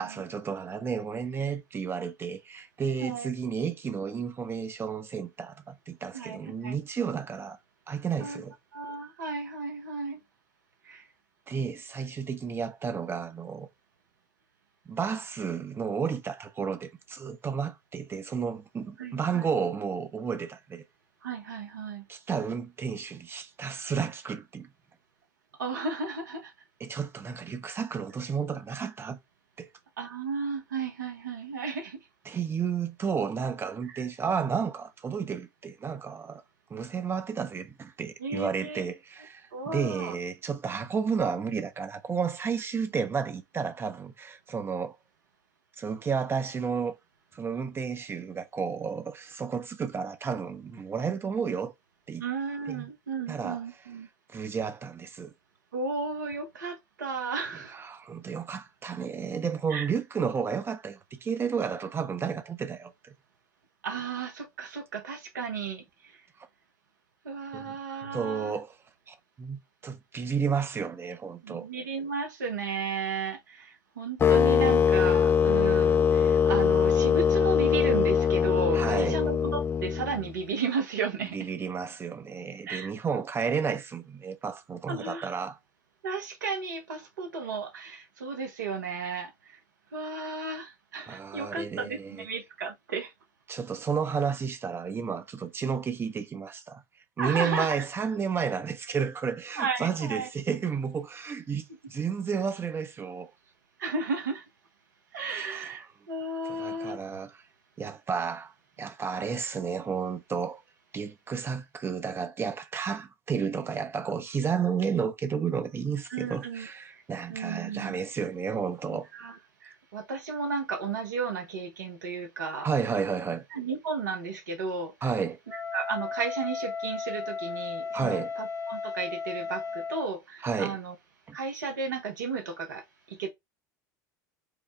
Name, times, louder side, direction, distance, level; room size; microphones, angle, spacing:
voice 1, 0.0-7.6 7.9-8.5 11.5-13.7 14.9-20.8 22.1-24.7 26.8-29.2 29.6-29.7 32.3-36.4 36.7-45.0 45.8-47.0 47.3-51.7 52.1-52.2 52.7-52.9 53.3-53.6 54.3-55.3 57.7-63.1 67.5-67.8 68.1-68.7 69.1-71.7 78.7-79.2 81.3-85.5 91.1-92.3 93.5-96.8 97.2-103.3 105.4-105.7 106.6-107.3 107.8-108.5 108.8-110.6 110.9-119.1 122.6-123.4 125.0-125.4 127.9-128.3 130.4-130.8 131.3-131.4, right 6 dB, 25° right, 0.6 m, -32 dB
voice 2, 3.0-3.3 6.1-6.8 8.2-8.4 8.7-10.2 10.8-11.1 19.0-19.5 21.2-22.1 25.6-26.5 30.0-32.0 33.9-34.1 38.2-38.8 39.5-40.2 52.2-54.1 55.7-57.8 59.7-59.9 63.8-66.2 67.2-68.6 71.4-81.5 82.7-83.2 84.9-85.3 86.0-89.6 89.9-93.1 97.2-97.8 99.6-100.3 103.8-104.4 105.1-107.0 116.1-116.7 116.9-117.0 117.3-118.0 118.9-122.7 123.5-124.9 125.5-130.9 131.3-133.3, right 4 dB, 75° right, 0.9 m, -34 dB
sound 1, 74.2-80.3, left 7 dB, 20° left, 0.4 m, -22 dB
Wind instrument woodwind instrument, 125.5-130.1, left 5 dB, 80° left, 1.1 m, -35 dB
4.9 x 2.2 x 3.1 m
figure-of-eight pair, 70°, 10 cm